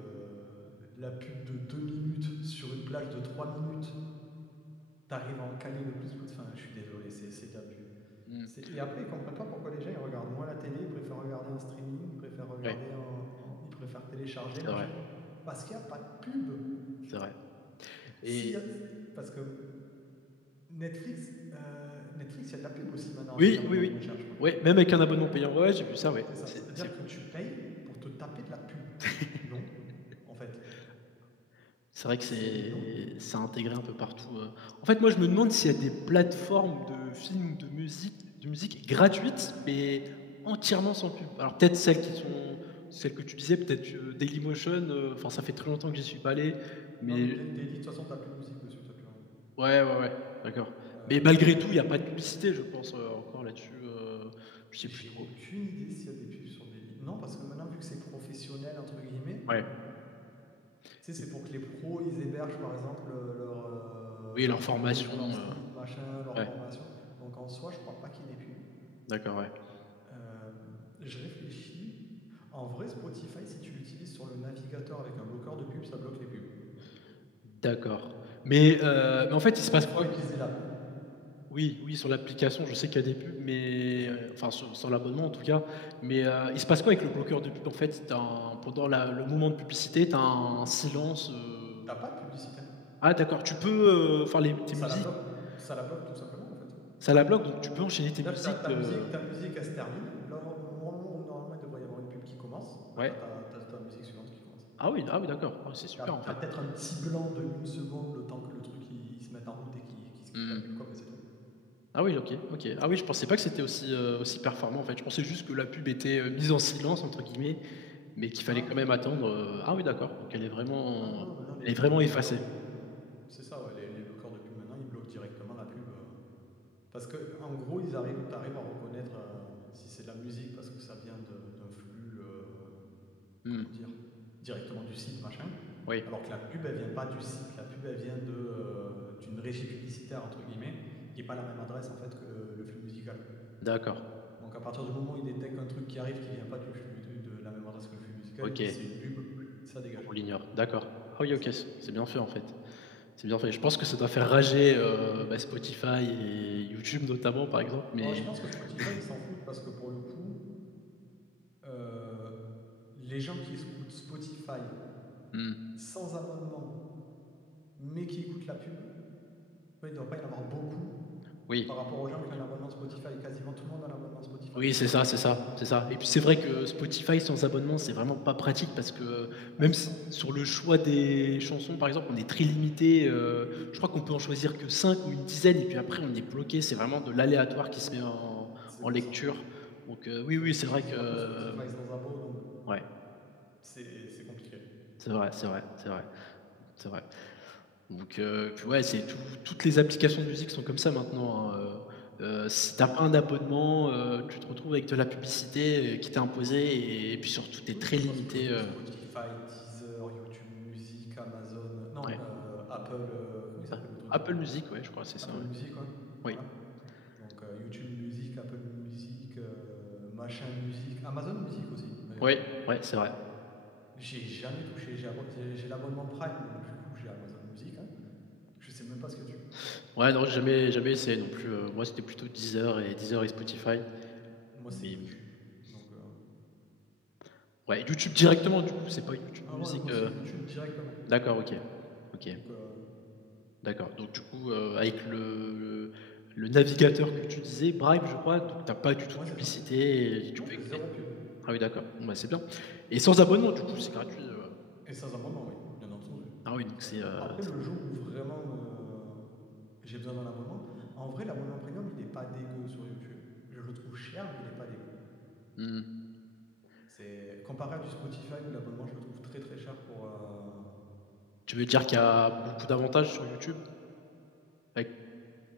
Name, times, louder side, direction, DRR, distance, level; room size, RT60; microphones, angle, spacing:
voice 1, 0.0-3.9 5.1-7.8 8.5-14.9 15.5-16.6 17.0-17.1 17.9-19.6 20.7-24.2 26.3-27.6 27.9-28.9 29.4-29.7 30.2-30.5 32.2-32.9 47.1-49.3 50.9-51.7 54.8-59.4 61.0-68.6 70.0-72.0 72.3-76.5 80.0-80.5 83.9-84.1 91.9-92.7 94.7-95.2 95.6-96.7 98.2-104.6 106.0-111.2 118.4-118.9 121.0-123.0 123.3-126.2 126.9-132.8 133.6-133.9 134.4-135.5 136.1-143.2 144.4-149.2 149.7-150.1 151.3-151.5 158.0-160.4 161.6-162.3 162.9-164.8 165.8-166.7 167.8-168.9 169.8-170.9 171.7-175.4 188.7-189.1 190.4-192.5 193.6-194.6 196.6-196.7 202.8-202.9 207.7-214.4 215.2-215.9 216.3-216.5 217.2-222.3 223.9-227.9 228.6-229.4 234.5-235.4 235.7-236.2 239.5-241.0 242.2-242.9 249.1-249.6 250.4-251.1 254.9-256.3 256.8-259.3 259.8-265.0 266.9-270.8, equal, ahead, -1 dB, 1.3 m, -42 dB
voice 2, 17.8-18.5 23.4-23.9 24.4-26.2 26.5-26.6 29.0-29.3 32.0-38.1 38.4-40.0 40.4-42.6 42.9-47.4 49.6-50.1 50.4-50.7 51.1-55.3 59.5-59.6 64.3-65.6 66.3-66.5 69.1-69.5 77.6-78.0 78.4-80.0 81.5-91.9 93.0-95.0 97.0-99.1 103.0-103.1 104.8-106.2 110.3-110.6 111.9-121.2 121.6-122.4 133.4-133.7 135.9-136.0 143.6-144.0 148.6-148.7 150.1-150.8 151.1-152.4 152.7-158.2 158.8-158.9 165.3-165.6 171.5-171.7 174.6-189.3 189.9-191.6 192.7-192.8 195.0-196.3 196.8-197.6 197.9-208.7 212.0-212.2 214.1-215.5 216.2-216.4 222.2-222.4 222.7-223.1 229.6-231.9 232.2-233.8 234.7-235.1 237.7-239.2 239.5-240.1 241.1-241.6 242.2-242.4 243.6-250.3 251.5-254.6 256.5-257.3 265.6-265.8 271.5-273.6 274.8-274.9, left 5 dB, 60° left, 13 dB, 0.4 m, -29 dB
15.5 x 6.8 x 5.7 m, 2.9 s
head